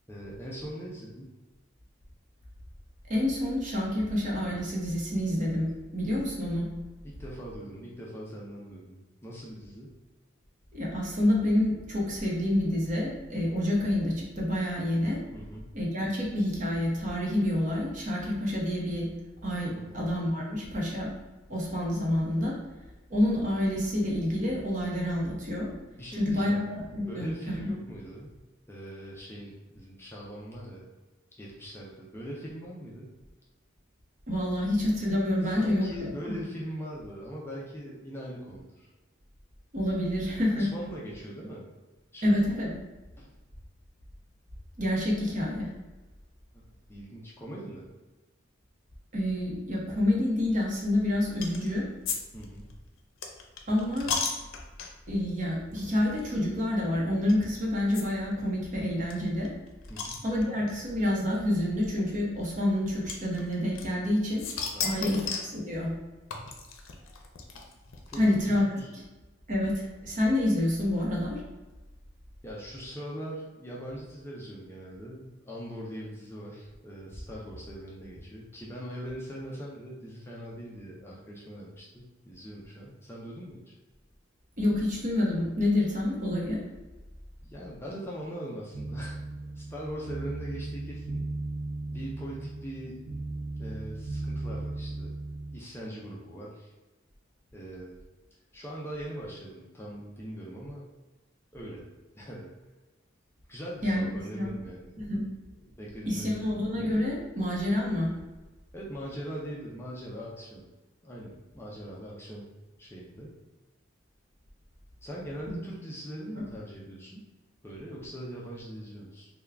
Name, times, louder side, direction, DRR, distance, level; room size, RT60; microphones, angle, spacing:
voice 1, 0.1-1.3 7.0-10.0 15.3-15.7 19.7-20.0 25.8-26.6 27.1-28.3 28.7-30.8 31.4-33.1 35.5-38.9 40.6-41.7 42.1-42.5 43.2-43.3 46.5-47.9 52.3-52.7 59.9-60.2 64.7-65.2 68.1-68.5 68.8-68.9 72.4-83.7 87.4-89.2 89.5-91.3 91.9-93.0 93.6-95.1 95.5-96.7 97.5-98.0 98.5-100.9 101.5-101.8 102.2-102.5 103.5-105.1 105.6-106.5 108.7-110.6 111.0-112.5 112.8-113.3 115.0-117.2 117.6-119.3, equal, 10° left, -5 dB, 0.5 m, -41 dB
voice 2, 3.1-6.7 10.7-15.2 15.7-19.1 19.4-21.1 21.5-22.5 23.1-25.7 26.2-27.3 27.6-27.7 34.3-36.4 39.7-40.7 42.2-42.7 44.8-45.7 49.1-51.8 53.7-54.1 55.1-59.5 60.2-64.4 64.8-65.2 65.6-65.9 68.2-68.6 68.9-69.0 69.5-71.4 84.6-86.6 103.8-104.1 104.3-104.6 105.0-105.3 106.1-108.1 115.5-115.6 116.3-116.4, left 1 dB, 40° right, -3 dB, 0.9 m, -28 dB
sound 1, 51.4-51.7 52.1-52.2 52.4-55.1 55.8-55.9 56.2-56.3 57.3-57.4 57.9-58.0 58.3-58.4 58.6-58.7 59.1-60.7 61.6-61.7 63.1-64.1 64.4-65.6 66.3-68.6, left 5 dB, 85° left, 0.6 m, -35 dB
sound 2, 88.7-95.6, right 2 dB, 55° right, 0.4 m, -36 dB
3.5 x 2.3 x 3.3 m, 1.1 s
head